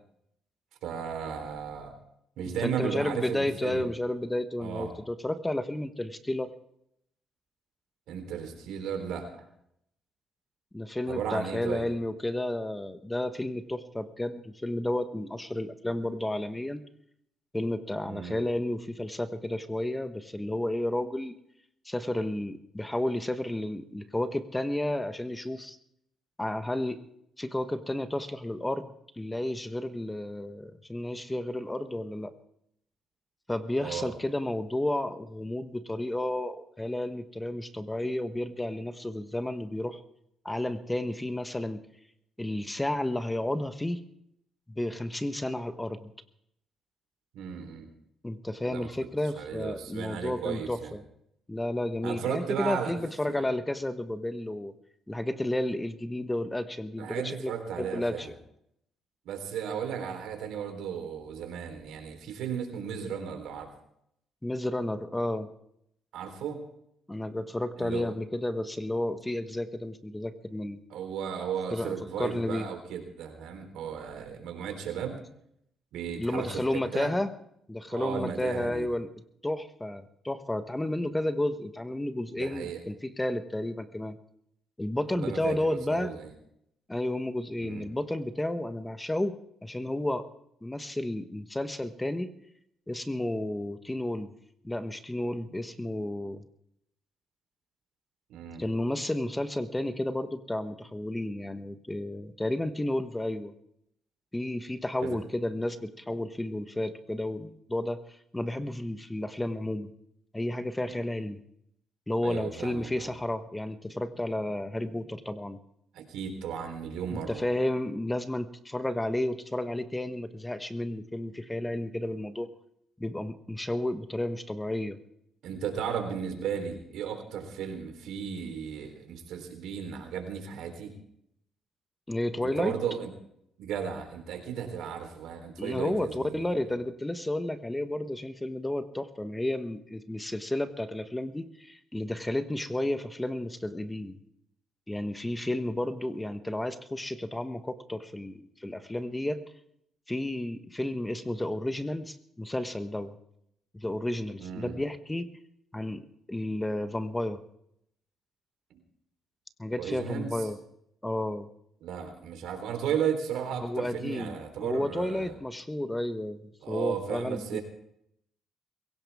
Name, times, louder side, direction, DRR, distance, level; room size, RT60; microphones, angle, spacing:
voice 1, 0.8-2.0 2.4-3.9 4.6-4.9 8.1-9.5 11.1-11.9 18.0-18.4 33.8-34.1 47.3-47.9 48.6-48.9 49.4-50.9 52.0-53.0 53.3-53.4 57.0-58.3 59.3-63.7 66.1-66.6 67.8-68.0 70.9-75.2 75.9-77.1 77.9-78.9 82.3-82.8 85.1-86.3 87.6-87.9 98.3-98.6 105.0-105.2 111.0-111.1 112.2-113.1 115.9-117.5 125.4-130.9 132.4-133.1 133.6-136.5 154.4-154.8 159.8-160.5 161.8-165.3 166.6-167.6, right 7 dB, 85° right, 5 dB, 3.8 m, -35 dB
voice 2, 2.6-6.5 10.7-16.8 17.5-21.3 21.8-25.8 26.4-27.0 27.4-28.9 29.2-32.3 33.5-40.0 40.4-41.8 42.4-44.0 44.8-46.1 48.2-50.8 51.5-54.7 55.1-58.3 64.4-65.5 67.1-70.8 71.7-72.7 76.2-77.3 77.7-79.1 79.4-84.2 84.8-86.1 86.9-89.3 89.6-90.3 90.6-92.3 92.9-94.3 94.6-96.4 98.6-103.5 104.3-109.9 110.3-111.4 112.1-115.6 117.1-122.5 123.0-125.0 132.1-132.7 135.6-144.2 144.9-149.4 150.1-153.2 153.7-155.3 155.7-157.4 159.6-160.6 161.0-161.5 163.6-167.6, left 1 dB, 10° left, 10 dB, 1.2 m, -32 dB
22.0 x 17.5 x 3.6 m, 0.73 s
cardioid pair, 90°, 0 cm